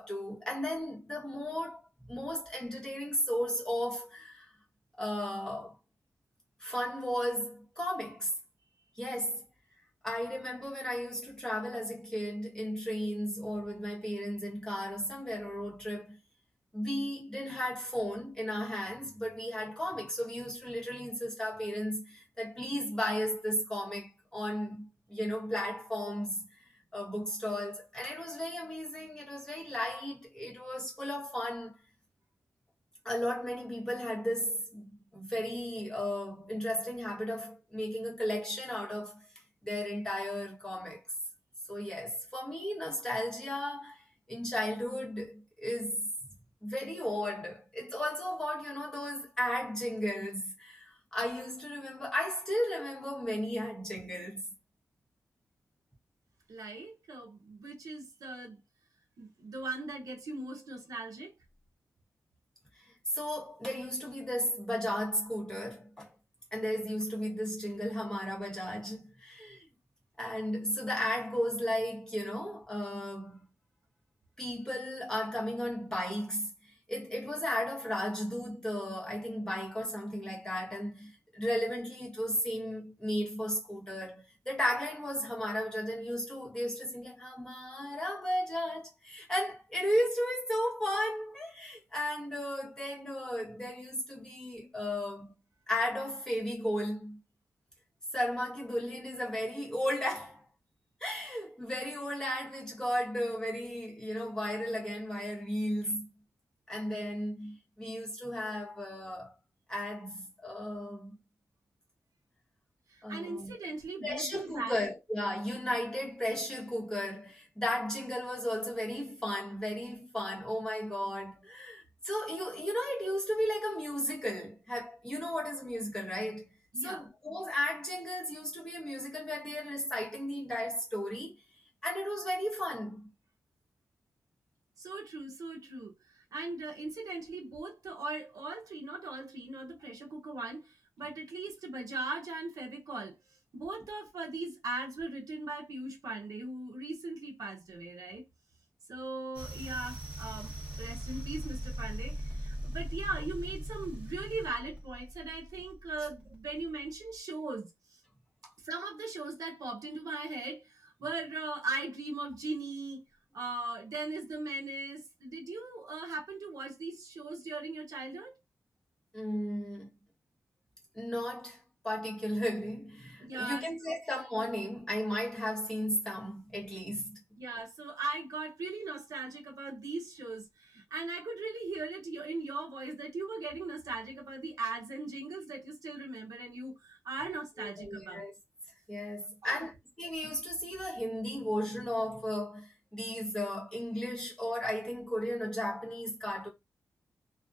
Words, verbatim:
to. And then the more most entertaining source of uh, fun was comics. Yes, I remember when I used to travel as a kid in trains or with my parents in car or somewhere or road trip. We didn't had phone in our hands, but we had comics. So we used to literally insist our parents that please buy us this comic on you know platforms, uh, bookstores, and it was very amazing. It was very light. It was full of fun. A lot many people had this very uh, interesting habit of making a collection out of their entire comics. So yes, for me nostalgia in childhood is very odd. It's also about you know those ad jingles. I used to remember, I still remember many ad jingles. Like, uh, which is the the one that gets you most nostalgic? So there used to be this Bajaj scooter, and there used to be this jingle Hamara Bajaj. And so the ad goes like, you know, uh, people are coming on bikes. It, it was an ad of Rajdoot, uh, I think bike or something like that. And relevantly, it was same made for scooter. The tagline was Hamara Bajaj, and used to they used to sing like Hamara Bajaj, and it used to be so fun. And uh, then uh, there used to be uh, ad of Fevicol. Sarma Ki Dulhin is a very old very old ad which got uh, very you know viral again via reels. And then we used to have uh, ads, um And um, incidentally, both pressure these cooker, ads. yeah, United pressure cooker. That jingle was also very fun, very fun. Oh my god. So you you know it used to be like a musical. Have you know what is a musical, right? So Yeah. those ad jingles used to be a musical where they are reciting the entire story, and it was very fun. So true, so true. And uh, incidentally, both the, all, all three, not all three, not the pressure cooker one, but at least Bajaj and Fevicol, both of uh, these ads were written by Piyush Pandey, who recently passed away, right? So, yeah, um, rest in peace, mister Pandey. But yeah, you made some really valid points. And I think uh, when you mentioned shows, some of the shows that popped into my head were uh, I Dream of Ginny, uh, Dennis the Menace. Did you uh, happen to watch these shows during your childhood? Mm, not particularly. You Yeah, can say so some more name. I might have seen some at least. yeah, so I got really nostalgic about these shows, and I could really hear it your- in your voice that you were getting nostalgic about the ads and jingles that you still remember and you are nostalgic about. Yes, yes. And see, we used to see the Hindi version of uh, these uh, English or I think Korean or Japanese cartoons.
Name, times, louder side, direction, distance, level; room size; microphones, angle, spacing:
voice 1, 0.0-1.8 2.1-4.5 5.0-5.7 6.6-8.3 8.9-9.4 10.0-16.2 16.7-31.7 33.0-39.3 39.6-41.0 41.7-46.1 46.6-54.5 62.8-62.9 63.1-66.1 66.5-69.7 70.2-73.4 74.4-76.5 76.9-95.3 95.7-97.2 98.1-100.4 101.0-106.1 106.7-109.3 109.7-111.1 113.0-113.5 114.0-126.5 126.8-131.4 131.8-133.1 169.1-169.9 170.9-177.2 187.6-188.3 188.9-196.5, equal, 10° left, 0.9 m, -35 dB
voice 2, 56.5-58.6 59.2-61.3 112.9-114.8 126.7-127.0 134.8-143.2 143.5-148.2 148.9-150.5 150.8-157.7 158.6-163.0 163.3-168.4 173.2-174.0 177.4-188.3 189.4-189.6, right 3 dB, 85° right, 0.6 m, -39 dB
sound 1, 149.3-156.9, equal, 20° right, 0.8 m, -40 dB
2.4 x 2.1 x 2.5 m
wide cardioid pair, 175°, 6 cm